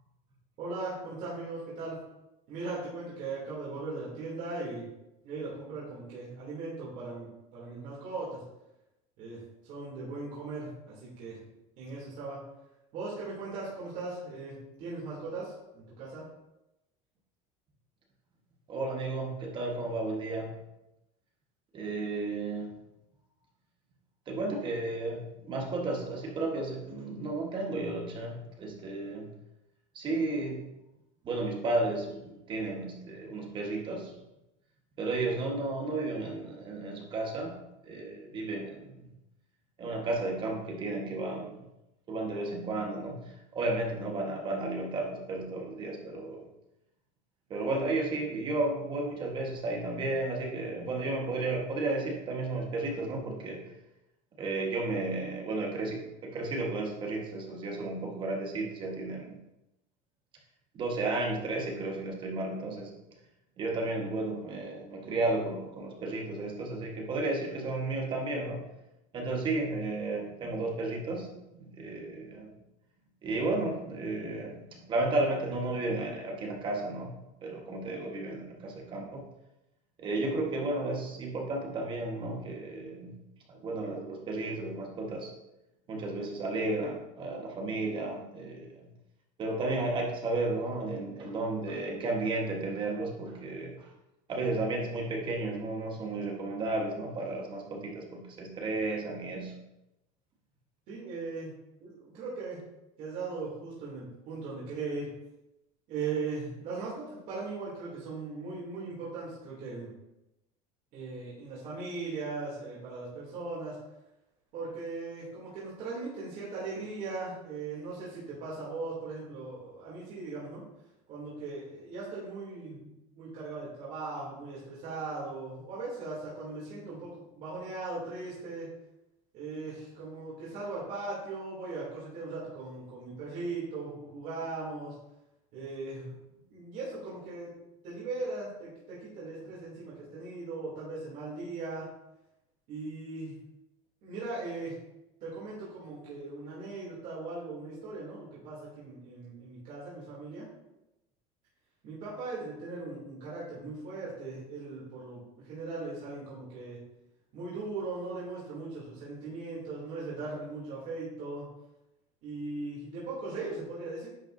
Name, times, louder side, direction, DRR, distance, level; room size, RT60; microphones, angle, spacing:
voice 1, 0.6-2.0 2.5-4.9 5.2-8.4 9.2-11.4 11.8-12.4 12.9-16.3 100.9-101.5 101.8-102.6 103.0-105.1 105.9-109.9 110.9-113.8 114.5-120.6 121.1-122.9 123.1-128.7 129.3-134.9 135.5-136.1 136.5-137.5 137.8-141.9 142.7-143.4 144.0-144.8 145.2-150.5 151.8-156.8 157.3-161.4 162.2-164.1, right 3 dB, 50° right, -7 dB, 2.8 m, -39 dB
voice 2, 18.7-20.6 21.7-22.7 24.3-29.3 29.9-30.7 31.2-34.1 35.0-37.5 37.8-39.1 39.8-41.6 42.1-46.5 47.5-53.7 54.4-59.4 60.7-62.9 63.6-68.6 69.1-72.5 73.2-77.1 77.4-79.2 80.0-83.2 83.5-85.3 85.9-88.9 89.4-93.9 94.3-99.5, right 2 dB, 30° right, 1 dB, 1.3 m, -33 dB
10.5 x 5.7 x 2.7 m, 0.92 s
cardioid pair, 165°, 17 cm